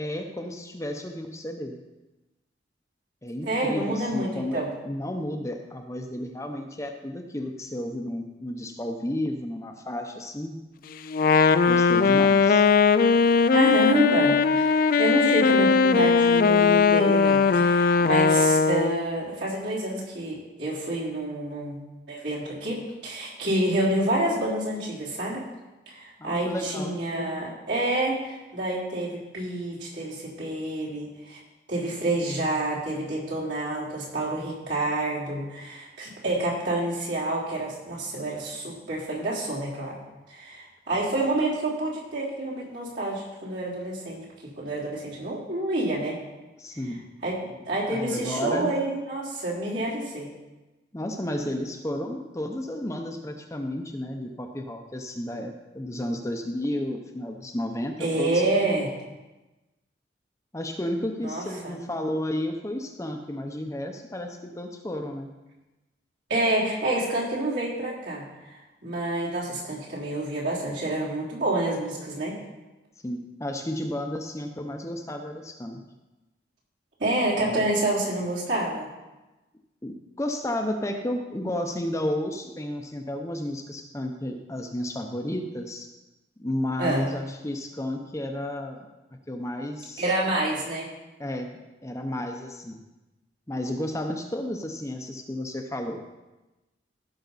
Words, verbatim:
é como se estivesse ouvindo o C D. É incrível, é, não muda assim, muito, então. Não muda. A voz dele realmente é tudo aquilo que você ouve no, no disco ao vivo, numa faixa, assim. Gostei demais. Caramba! Eu não sei também dele, não. Mas uh, fazem dois anos que eu fui num, num evento aqui que reuniu várias bandas antigas, sabe? Ah, Aí tinha... É, daí teve Pitty, teve C P M... Teve Frejá, teve Detonautas, Paulo Ricardo, é, Capital Inicial, que era... Nossa, eu era super fã da Sona, é claro. Aí foi o momento que eu pude ter aquele momento nostálgico quando eu era adolescente, porque quando eu era adolescente não, não ia, né? Sim. Aí, aí teve esse show e, nossa, me realizei. Nossa, mas eles foram todas as bandas praticamente, né, de pop rock, assim, da época dos anos dois mil, final dos noventa. É... Acho que o único que Nossa. Você falou aí foi o Skank, mas de resto parece que todos foram, né? É, é, Skank não veio pra cá. Mas, nossa, Skank também eu ouvia bastante, era muito bom as músicas, né? Sim, acho que de banda, assim, o que eu mais gostava era Skank. É, Capital Inicial você não gostava? Gostava, até que eu gosto, ainda ouço, tenho assim, até algumas músicas que são as minhas favoritas, mas é. Acho que Skank era... a que eu mais... Era mais, né? É, era mais, assim. Mas eu gostava de todas, assim, essas que você falou.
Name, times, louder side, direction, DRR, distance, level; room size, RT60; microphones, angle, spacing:
voice 1, 0.0-1.8 3.2-10.6 11.6-12.7 26.2-27.0 46.6-47.1 47.9-48.7 50.9-58.4 60.5-65.3 73.0-75.8 77.4-77.7 79.8-85.9 86.4-88.9 89.3-90.0 91.2-92.8 93.5-96.0, left 1 dB, 15° left, 3 dB, 0.7 m, -32 dB
voice 2, 3.4-4.7 13.5-21.8 22.1-25.4 25.9-31.4 31.7-40.0 40.3-44.2 44.6-46.2 47.2-50.3 58.0-58.9 61.2-61.7 66.3-68.2 68.8-72.4 77.0-78.9 86.8-87.0 90.0-90.9, right 1 dB, 70° right, -7 dB, 3.6 m, -28 dB
Wind instrument woodwind instrument, 11.1-19.1, left 5 dB, 50° left, 0.3 m, -19 dB
15.5 x 5.9 x 4.0 m, 1.1 s
head